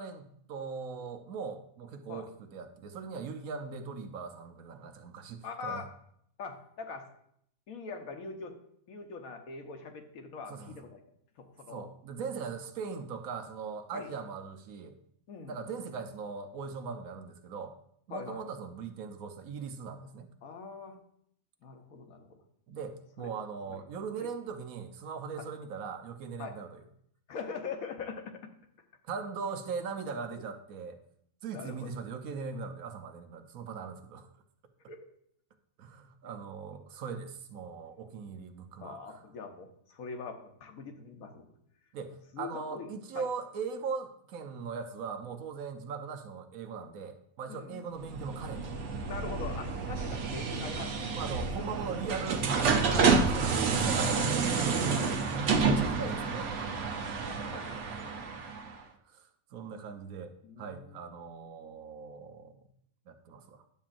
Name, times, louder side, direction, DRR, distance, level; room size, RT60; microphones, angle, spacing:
voice 1, 0.0-5.8 10.5-10.8 11.7-15.0 15.5-17.7 18.1-20.3 22.7-26.8 29.1-31.0 31.4-34.3 35.8-39.2 41.9-48.7 49.9-50.0 51.2-54.4 55.6-56.9 59.1-62.5 63.1-63.6, right 5 dB, 85° right, 6 dB, 1.2 m, -40 dB
voice 2, 5.4-5.9 6.4-7.1 7.7-8.6 8.9-11.0 11.4-11.9 13.9-14.1 15.3-15.6 18.1-18.4 20.4-21.0 21.6-22.4 23.2-23.3 23.7-23.8 24.2-24.3 25.4-25.5 26.4-26.5 27.3-28.5 30.3-30.4 31.5-32.0 34.9-35.0 38.8-41.4 42.3-43.3 47.5-47.9 49.0-51.3 52.9-53.2 53.9-54.3 54.9-55.2 57.2-58.2 60.4-61.1, left 5 dB, 85° left, 4 dB, 1.4 m, -42 dB
sound 1, 48.0-58.7, right 5 dB, 65° right, 1.0 m, -29 dB
11.0 x 7.3 x 2.5 m, 0.69 s
omnidirectional pair, 1.4 m